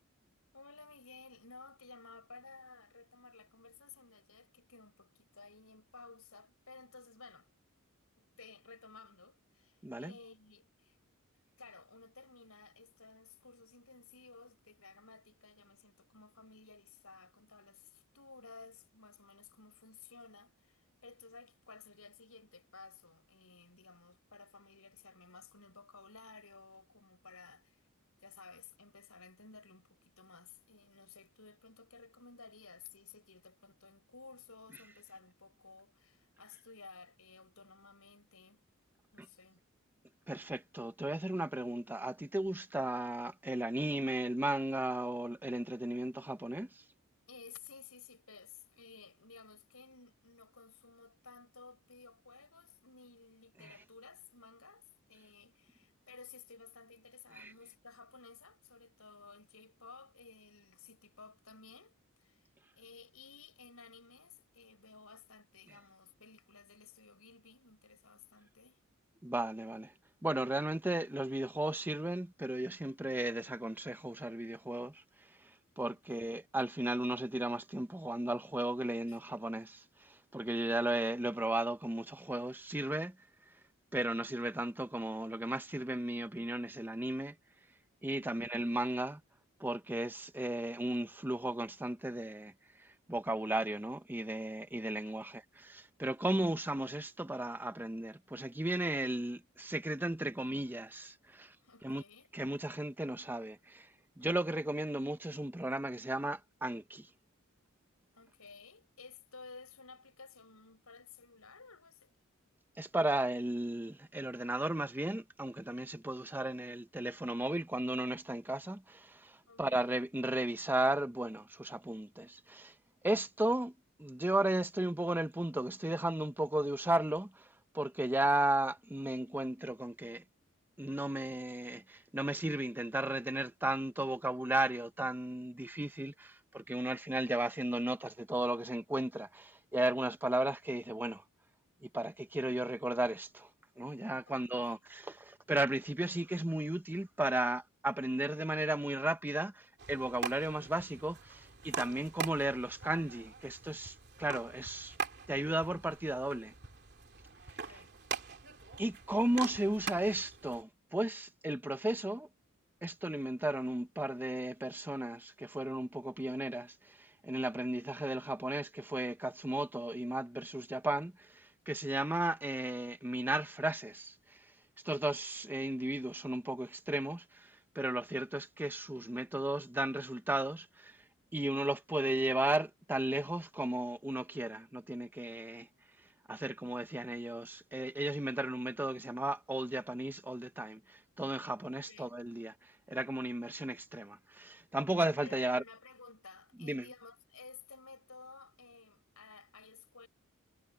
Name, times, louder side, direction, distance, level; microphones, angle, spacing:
voice 1, 0.5-7.5 8.2-11.0 11.6-27.9 28.2-38.6 39.1-39.6 47.3-61.9 62.2-62.5 62.8-68.8 75.9-76.5 79.0-79.2 88.1-88.5 95.0-95.2 101.6-102.3 108.1-112.1 119.5-119.9 144.3-144.8 157.6-157.9 191.7-192.1 195.2-200.1, left 4 dB, 90° left, 6.7 m, -55 dB
voice 2, 40.3-46.7 57.4-57.5 69.2-69.9 70.2-75.0 75.8-83.1 83.9-87.3 88.0-89.2 89.6-92.5 93.1-101.5 101.8-102.0 102.3-103.9 104.2-107.1 112.8-122.7 123.0-123.7 124.0-127.5 127.7-130.2 130.8-141.2 141.8-143.5 143.8-155.0 155.3-156.5 158.8-162.3 162.8-174.1 174.8-181.0 181.3-185.7 186.3-195.6 196.6-196.8, right 1 dB, 10° right, 0.6 m, -35 dB
sound 1, 149.8-160.6, right 5 dB, 50° right, 2.8 m, -43 dB
head